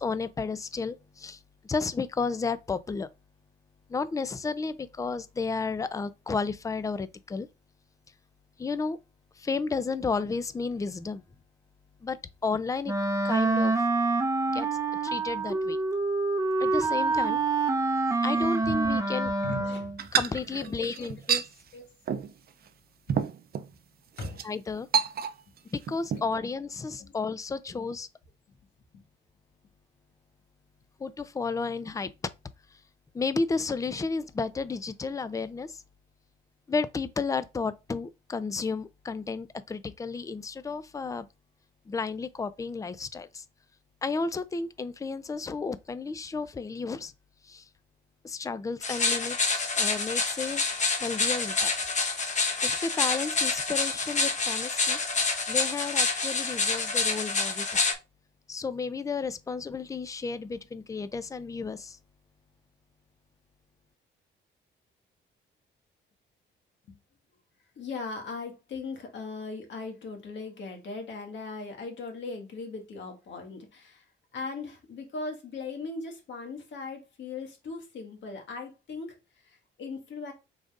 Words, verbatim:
on a pedestal just because they are popular, not necessarily because they are uh, qualified or ethical. You know, fame doesn't always mean wisdom, but online it kind of gets treated that way. At the same time, I don't think we can completely blame into either, because audiences also chose who to follow and hype. Maybe the solution is better digital awareness where people are taught to consume content uh, critically instead of uh, blindly copying lifestyles. I also think influencers who openly show failures, struggles, and limits uh, makes a healthier impact. If they balance inspiration with honesty, they had actually deserved the role more we talk. So maybe the responsibility is shared between creators and viewers. Yeah, I think uh, I totally get it, and I, I totally agree with your point. And because blaming just one side feels too simple, I think influence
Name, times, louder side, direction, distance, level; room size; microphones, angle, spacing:
voice 1, 0.0-3.1 3.9-7.5 8.6-9.0 9.4-11.2 12.0-12.2 12.4-12.9 13.2-13.7 14.5-14.7 15.0-15.8 16.6-17.4 18.2-19.3 20.1-21.4 24.4-24.9 25.7-28.1 31.0-32.1 33.1-35.8 36.7-41.3 41.9-43.4 44.0-47.1 47.4-47.6 48.2-50.6 51.0-51.7 52.6-55.0 55.5-57.9 58.5-62.0, left 4 dB, 15° left, 0.4 m, -32 dB
Wind instrument woodwind instrument, 12.9-20.0, right 3 dB, 15° right, 0.8 m, -26 dB
voice 2, 18.6-19.0 19.4-20.2 20.7-21.1 21.7-21.9 23.1-23.2 24.2-24.5 26.2-26.3 27.0-27.1 28.9-29.0 66.9-67.0 67.8-74.1 74.3-80.3, left 3 dB, 65° left, 1.7 m, -39 dB
sound 1, 20.0-21.5 22.1-22.3 22.7-22.8 23.1-23.7 24.2-24.4 24.9-25.6 25.9-26.2, right 7 dB, 50° right, 0.5 m, -29 dB
sound 2, 48.8-57.9, left 3 dB, 35° left, 1.0 m, -27 dB
4.9 x 3.9 x 2.4 m
cardioid pair, 90°, 20 cm